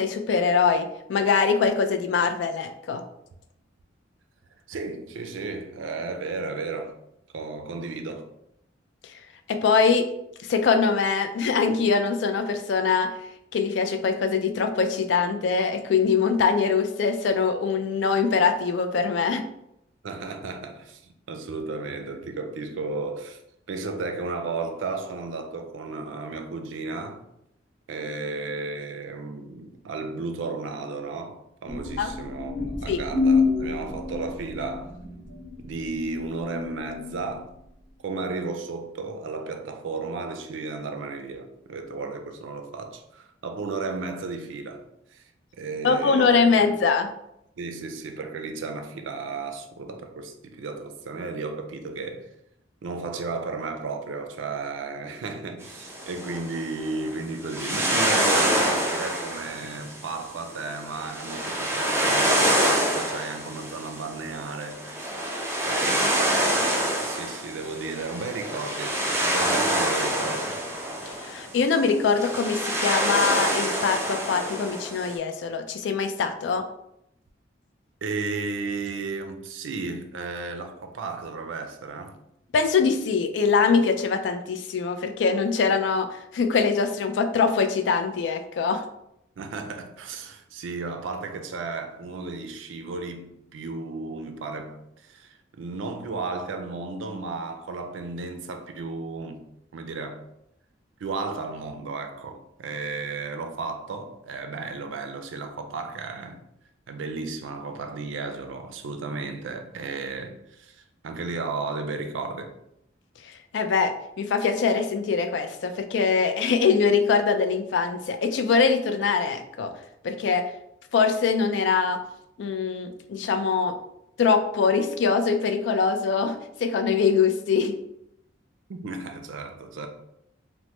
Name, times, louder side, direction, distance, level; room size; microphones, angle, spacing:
voice 1, 0.0-3.0 9.5-10.1 10.4-13.1 13.5-19.4 32.0-32.1 32.9-33.0 45.8-47.1 71.1-76.6 82.5-86.1 86.3-88.8 113.5-119.7 120.0-120.4 120.9-122.0 122.4-123.7 124.2-127.8, left 5 dB, 70° left, 0.3 m, -23 dB
voice 2, 4.7-6.9 7.3-8.3 20.0-23.4 23.7-27.2 27.9-34.9 35.6-37.5 38.0-45.2 45.5-46.4 47.6-52.3 52.8-65.0 65.6-70.6 78.0-82.2 89.4-99.4 99.7-100.3 101.0-106.4 106.9-112.5 128.7-129.9, right 3 dB, 80° right, 0.4 m, -34 dB
sound 1, 31.7-37.4, left 4 dB, 40° left, 1.1 m, -28 dB
sound 2, 55.7-75.2, right 1 dB, 15° right, 0.4 m, -26 dB
2.9 x 2.1 x 3.1 m
head